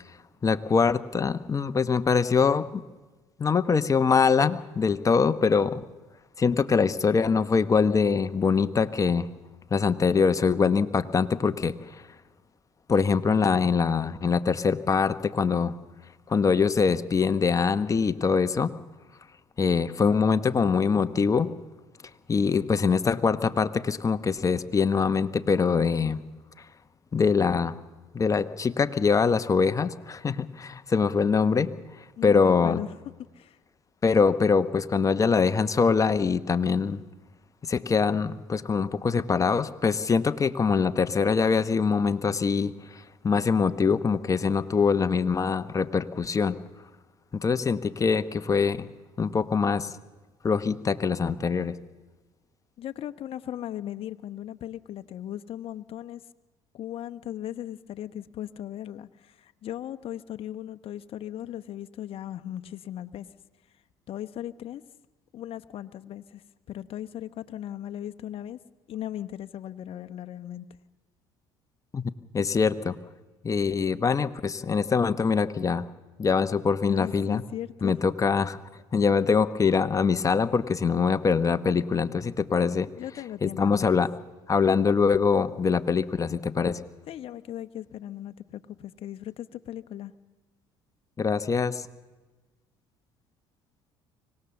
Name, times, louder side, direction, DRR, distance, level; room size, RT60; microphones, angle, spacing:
voice 1, 0.4-2.8 3.4-5.8 6.4-9.3 9.7-12.0 12.9-15.8 16.3-18.7 19.6-21.5 22.3-26.2 27.1-27.8 28.1-31.7 32.0-32.8 34.0-37.0 37.6-46.5 47.3-48.9 49.2-49.9 50.4-51.8 71.9-72.0 72.3-72.9 73.4-75.8 76.2-77.4 77.8-78.6 78.9-82.9 83.4-84.1 84.5-86.8 91.2-91.9, left 5 dB, 30° left, 12 dB, 1.0 m, -23 dB
voice 2, 32.2-32.9 33.3-33.6 52.8-56.2 56.7-63.3 64.1-64.8 65.3-66.4 66.7-68.6 68.9-70.7 76.9-77.9 83.0-84.0 87.1-90.1, left 11 dB, 55° left, 9 dB, 0.9 m, -37 dB
24.5 x 18.0 x 7.1 m, 1.2 s
supercardioid pair, 80°, 12 cm